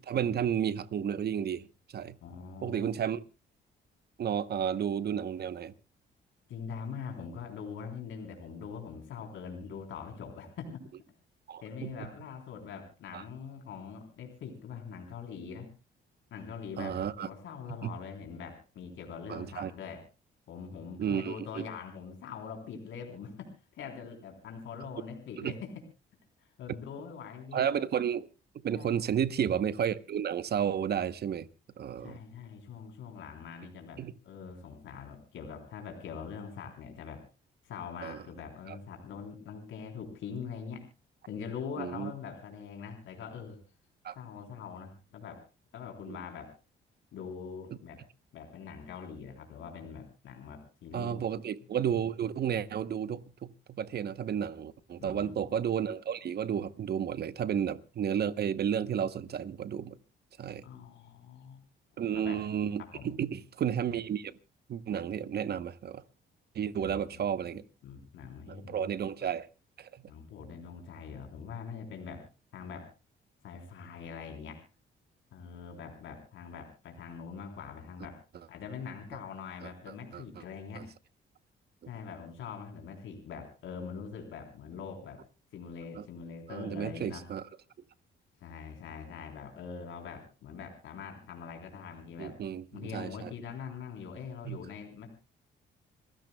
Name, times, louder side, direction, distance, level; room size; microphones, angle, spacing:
voice 1, 0.0-2.2 2.6-3.2 4.2-5.7 11.5-12.1 13.1-13.2 16.8-17.3 17.8-17.9 19.3-19.7 21.0-21.7 25.4-25.5 27.5-28.3 28.6-31.5 31.8-32.2 34.0-34.1 38.0-38.2 38.7-38.8 41.8-42.1 44.0-44.2 46.1-46.2 50.9-60.0 60.4-60.7 62.0-64.3 64.7-66.0 66.5-67.6 68.5-69.5 69.8-70.0 79.6-79.7 80.1-80.4 80.8-80.9 86.0-86.1 86.5-87.5 92.2-93.3 94.4-94.6, right 8 dB, 55° right, 0.9 m, -32 dB
voice 2, 2.2-2.9 6.5-10.8 11.6-15.7 16.3-20.0 20.5-25.7 26.4-27.7 28.7-29.1 32.0-37.2 37.6-40.9 41.3-43.6 44.2-45.4 45.7-46.5 47.1-48.0 48.3-51.3 55.0-55.5 60.6-61.6 62.1-62.4 62.8-63.1 66.7-68.9 70.1-72.2 72.5-72.9 73.4-74.7 75.3-78.2 78.5-80.9 81.9-85.2 85.5-87.2 88.4-92.4 92.7-95.1, left 6 dB, 75° left, 3.6 m, -43 dB
28.0 x 15.5 x 2.2 m
cardioid pair, 90°, 20 cm